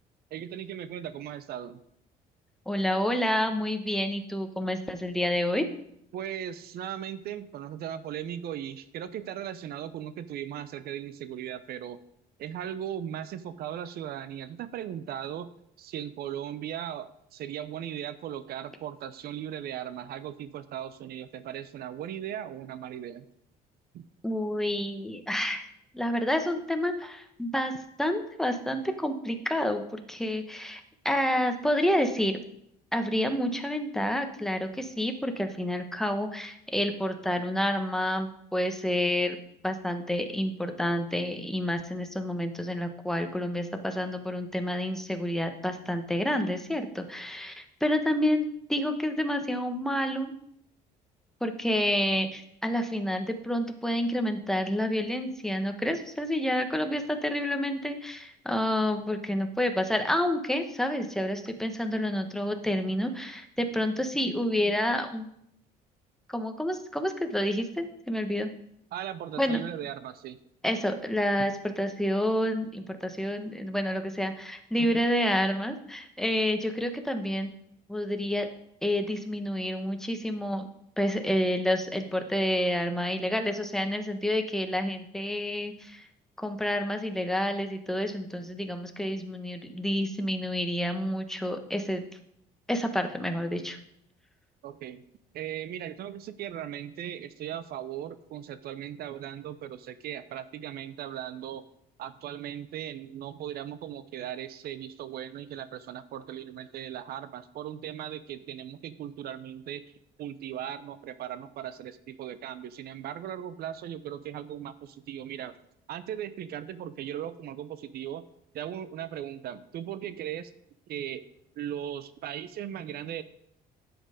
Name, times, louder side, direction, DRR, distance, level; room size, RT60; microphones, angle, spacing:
voice 1, 0.3-1.8 6.1-12.0 12.4-15.5 15.8-23.3 23.9-24.1 68.9-70.4 74.8-75.0 94.6-95.0 95.3-101.6 102.0-109.8 110.2-115.5 115.9-118.2 118.5-120.5 120.9-121.3 121.6-123.2, right 10 dB, 65° right, 14 dB, 0.7 m, -38 dB
voice 2, 2.7-5.7 24.2-25.7 25.9-27.7 28.0-32.4 32.9-39.4 39.6-50.3 51.4-65.3 66.3-68.5 69.4-69.6 70.6-77.5 77.9-78.5 78.8-80.7 81.0-86.0 86.4-92.0 92.7-93.8, left 1 dB, 5° left, 6 dB, 1.2 m, -29 dB
10.0 x 7.9 x 5.1 m, 0.73 s
cardioid pair, 110°, 17 cm